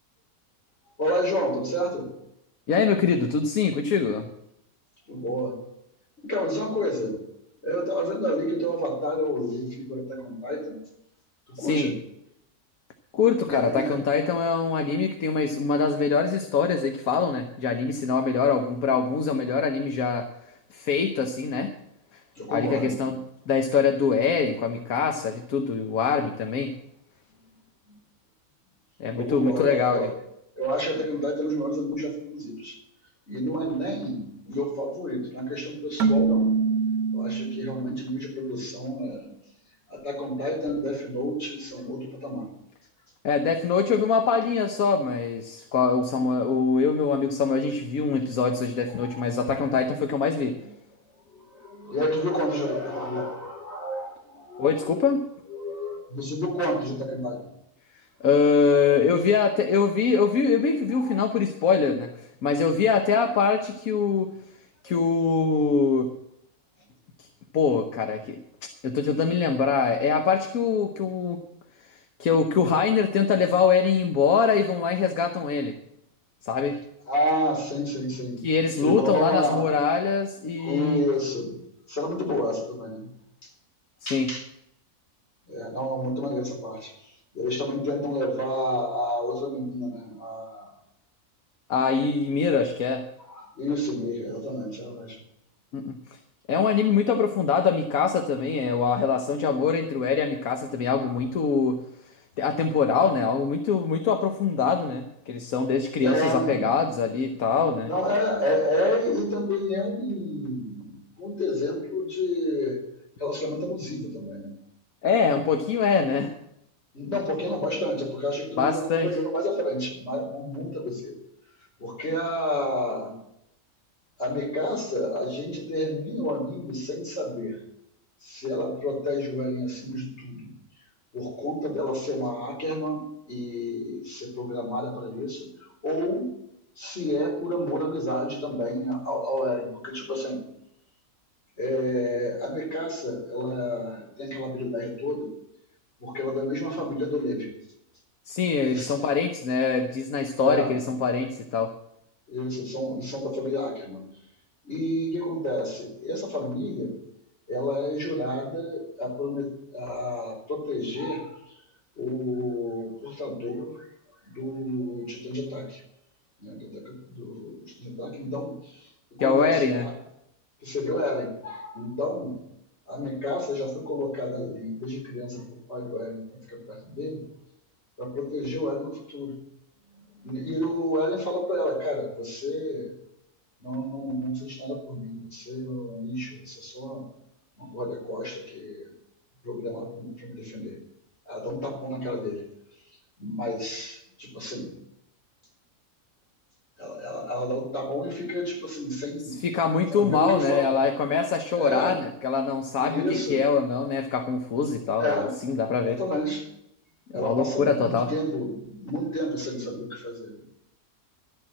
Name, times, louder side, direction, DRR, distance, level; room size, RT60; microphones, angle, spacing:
voice 1, 1.0-2.1 5.1-5.6 6.2-7.2 7.6-10.8 11.5-12.0 13.5-14.0 22.4-22.9 27.9-28.0 29.2-30.1 30.6-32.8 33.3-36.5 37.1-39.3 39.9-42.5 49.0-49.2 50.6-50.7 51.3-55.0 55.5-57.5 58.2-58.3 60.9-61.1 64.8-65.0 77.1-78.4 78.8-79.7 80.6-81.6 81.9-83.1 83.4-83.5 84.1-84.5 85.4-90.7 93.2-95.2 100.9-101.1 106.0-106.8 107.8-112.8 113.2-114.5 116.9-121.2 121.8-123.2 124.2-127.6 128.2-130.5 131.1-136.3 136.8-140.4 141.6-145.3 146.0-147.5 148.6-149.1 150.4-150.8 152.3-154.0 154.6-156.9 157.5-161.4 162.0-163.9 164.2-165.8 166.4-169.9 170.6-172.4 172.9-177.2 178.0-179.4 179.8-182.9 183.6-187.0 187.6-188.9 189.4-190.8 191.3-192.4 193.2-194.7 196.8-199.4 199.9-200.7 201.6-202.0 202.8-203.4 205.0-205.4 205.8-206.5 207.1-210.5, left 1 dB, 45° left, -2 dB, 4.5 m, -30 dB
voice 2, 2.7-4.3 11.6-11.9 13.1-20.3 20.7-21.7 22.5-23.2 23.5-26.7 29.0-30.1 43.2-50.6 54.6-55.3 58.2-64.3 64.8-66.1 67.5-68.4 68.8-71.4 71.9-75.7 76.4-76.8 78.4-81.0 84.0-84.3 91.7-93.0 95.7-95.9 96.5-101.8 102.4-107.9 115.0-116.3 118.6-119.1 148.3-151.7 169.2-169.9 199.4-203.0 203.3-206.0 207.2-208.1, left 5 dB, 70° left, 6 dB, 1.4 m, -24 dB
Keyboard (musical), 36.0-38.0, right 5 dB, 85° right, 1.3 m, -24 dB
12.5 x 6.9 x 8.6 m, 0.77 s
omnidirectional pair, 1.5 m